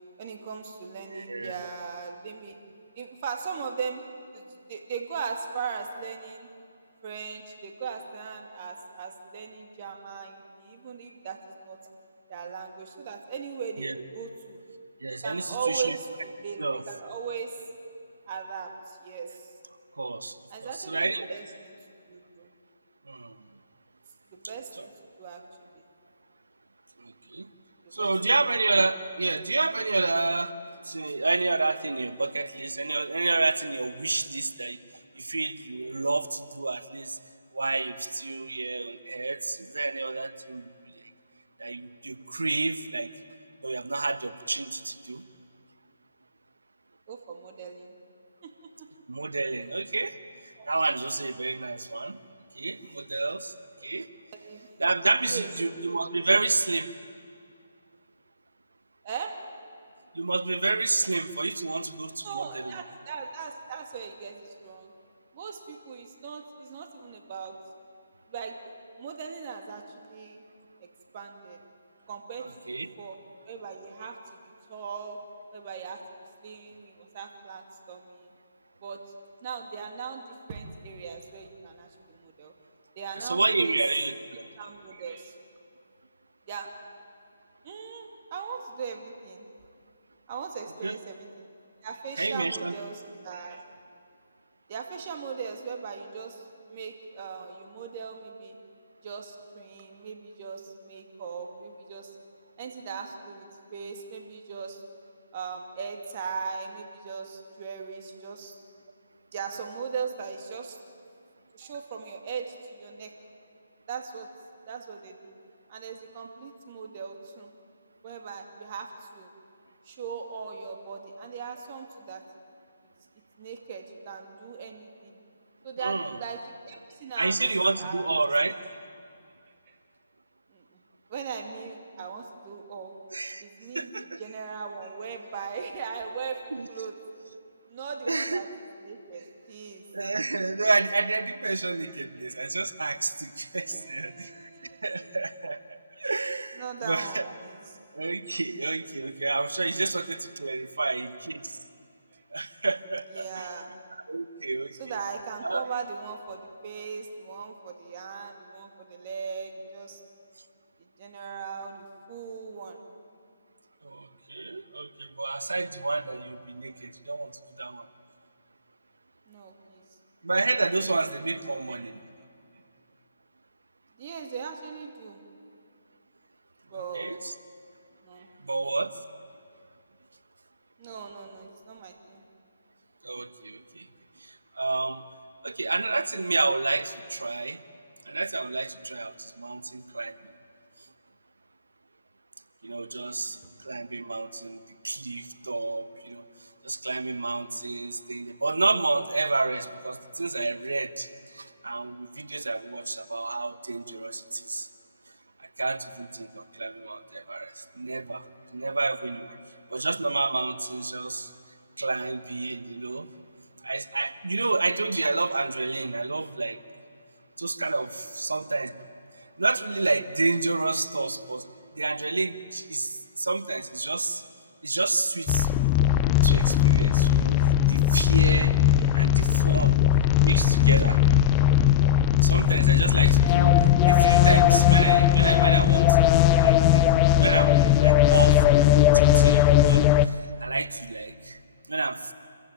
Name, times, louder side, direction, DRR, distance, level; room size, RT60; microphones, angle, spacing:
voice 1, 0.2-2.6 3.0-4.0 4.3-6.5 7.0-11.8 12.3-14.6 15.1-17.7 18.3-19.5 20.5-21.8 22.1-22.5 24.3-24.9 25.2-25.4 25.7-25.8 27.8-28.1 47.1-47.9 48.4-48.5 50.6-50.7 54.4-54.7 55.3-55.7 59.0-59.4 61.0-61.1 62.2-64.9 65.3-67.6 68.3-68.6 69.0-70.4 70.8-70.9 71.1-71.6 72.1-72.5 73.0-73.2 73.5-74.2 74.4-75.2 75.5-76.0 76.4-78.3 78.8-79.0 79.4-82.5 83.0-83.8 84.6-85.4 86.5-86.8 87.6-89.5 90.3-91.5 91.8-93.6 94.7-98.6 99.0-102.1 102.6-104.8 105.3-108.5 109.3-110.8 111.5-113.1 113.9-114.3 114.7-115.4 115.7-117.5 118.0-119.3 119.8-122.2 123.4-125.2 125.6-127.4 127.8-128.1 129.7-129.8 130.5-130.8 131.1-132.9 133.4-133.9 134.2-137.0 137.7-138.5 138.8-139.9 141.9-142.4 143.6-145.2 146.6-147.8 152.1-152.2 153.1-153.7 154.8-160.0 161.0-162.8 166.7-166.9 169.3-169.8 171.7-171.9 172.2-172.3 174.0-175.2 176.7-177.1 178.0-178.3 180.8-182.2 193.1-193.3, right 6 dB, 35° right, 3 dB, 2.6 m, -38 dB
voice 2, 1.1-1.6 13.8-13.9 15.0-16.0 16.6-16.8 20.0-21.3 23.1-23.5 24.8-24.9 27.0-27.5 27.9-30.5 30.8-34.8 35.1-37.2 37.5-40.7 41.0-41.1 41.6-43.1 43.6-45.2 49.1-50.2 50.7-52.2 52.5-53.5 53.8-54.1 54.8-56.9 60.1-62.7 72.4-72.9 83.2-84.5 90.8-91.0 92.2-92.8 125.8-126.2 127.2-128.5 133.1-133.4 133.7-134.2 136.5-136.7 138.1-138.4 139.9-144.5 144.8-147.3 147.9-151.6 152.3-153.5 154.1-155.0 155.4-155.7 163.8-167.9 170.2-172.0 176.9-177.3 178.4-179.0 183.0-183.9 184.2-185.0 185.4-187.6 188.0-190.2 190.8-190.9 192.6-204.7 205.4-208.2 208.5-209.4 209.7-211.3 211.8-213.1 213.6-216.6 217.4-218.7 219.4-221.5 221.7-224.2 224.6-225.7 226.2-228.5 228.9-229.8 230.2-231.0 232.2-236.8 237.2-241.4 241.7-242.1, right 3 dB, 85° right, 12 dB, 1.2 m, -29 dB
sound 1, 225.3-240.1, left 11 dB, 20° left, 0.5 m, -19 dB
28.5 x 14.5 x 9.2 m, 2.4 s
figure-of-eight pair, 150°, 0 cm